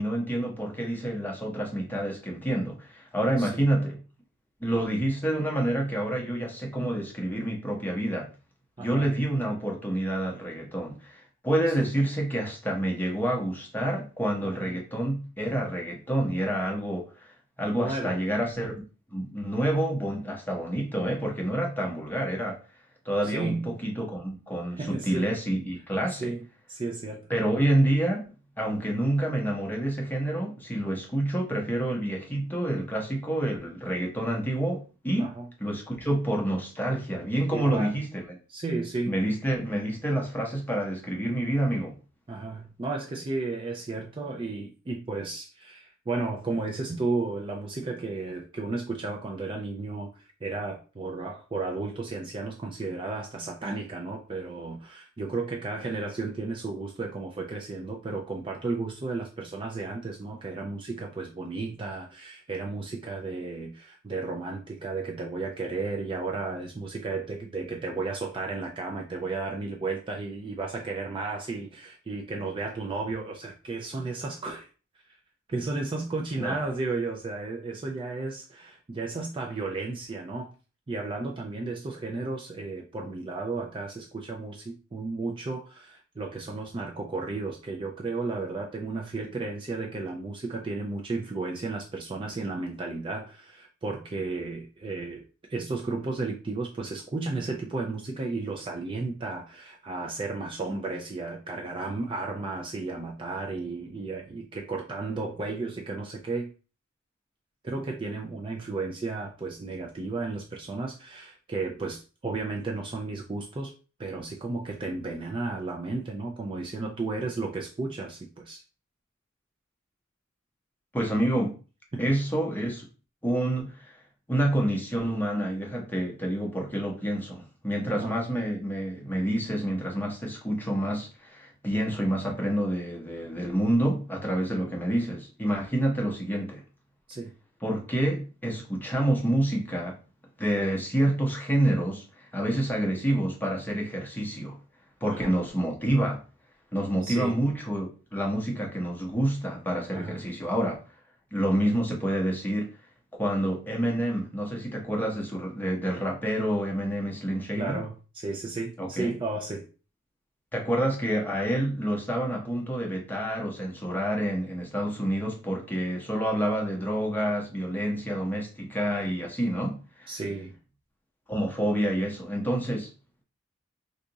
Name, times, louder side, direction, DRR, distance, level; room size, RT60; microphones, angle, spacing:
voice 1, 0.0-4.0 4.6-8.3 8.8-17.3 17.6-18.7 19.1-22.6 23.0-26.3 27.3-28.2 28.6-35.3 35.6-38.4 39.1-42.0 76.4-76.6 120.9-121.5 122.0-122.9 123.2-123.9 124.3-136.6 137.6-140.0 140.4-144.6 145.0-146.2 146.7-150.8 151.3-152.7 153.2-157.8 158.8-159.1 160.5-170.1 171.3-172.9, right 1 dB, 10° left, 0 dB, 0.7 m, -28 dB
voice 2, 8.8-9.1 14.4-14.8 17.7-18.2 23.2-23.8 24.8-25.3 26.2-27.3 35.2-35.5 37.5-38.0 38.5-39.2 42.3-74.7 75.5-80.5 80.9-95.2 95.5-106.5 107.6-113.7 114.0-118.6 121.9-122.1 127.8-128.1 137.1-137.3 145.0-145.3 147.0-147.4 149.9-150.2 157.6-159.7 170.1-170.5, right 3 dB, 25° right, 1 dB, 0.4 m, -33 dB
2.7 x 2.4 x 3.8 m, 0.35 s
head